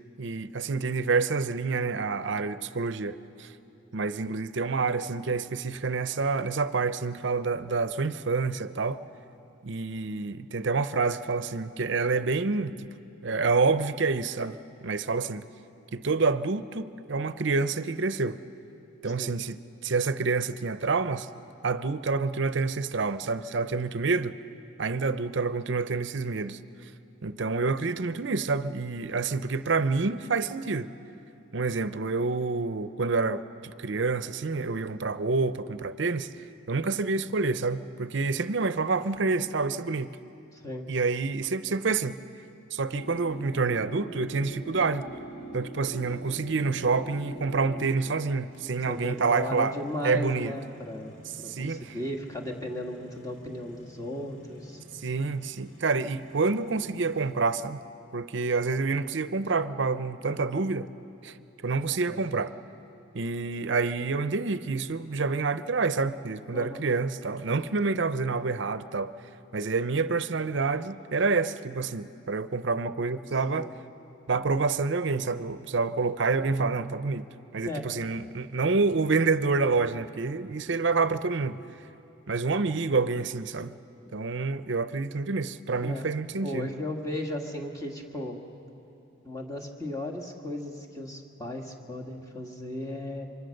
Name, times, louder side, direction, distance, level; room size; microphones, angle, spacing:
voice 1, 0.2-3.5 3.9-9.0 9.6-12.9 13.2-15.5 15.9-18.4 19.0-19.6 19.8-21.3 21.6-24.4 24.8-26.9 27.2-30.9 31.5-36.3 36.7-40.1 40.9-42.2 42.7-45.1 45.5-49.8 50.0-50.5 51.4-52.0 54.9-57.8 58.1-60.9 61.2-61.4 61.6-62.5 63.1-69.1 69.5-73.7 74.3-81.6 82.3-83.8 84.1-86.7, right 4 dB, 65° right, 0.6 m, -28 dB
voice 2, 19.0-19.4 40.5-40.9 48.9-54.8 62.1-62.2 66.5-66.9 73.5-73.7 77.6-77.8 85.8-86.1 86.4-88.4 89.2-93.3, left 1 dB, 15° left, 1.7 m, -36 dB
sound 1, 42.9-47.9, right 2 dB, 55° left, 2.3 m, -42 dB
sound 2, 48.5-57.3, equal, 75° left, 2.3 m, -51 dB
25.0 x 24.0 x 6.6 m
head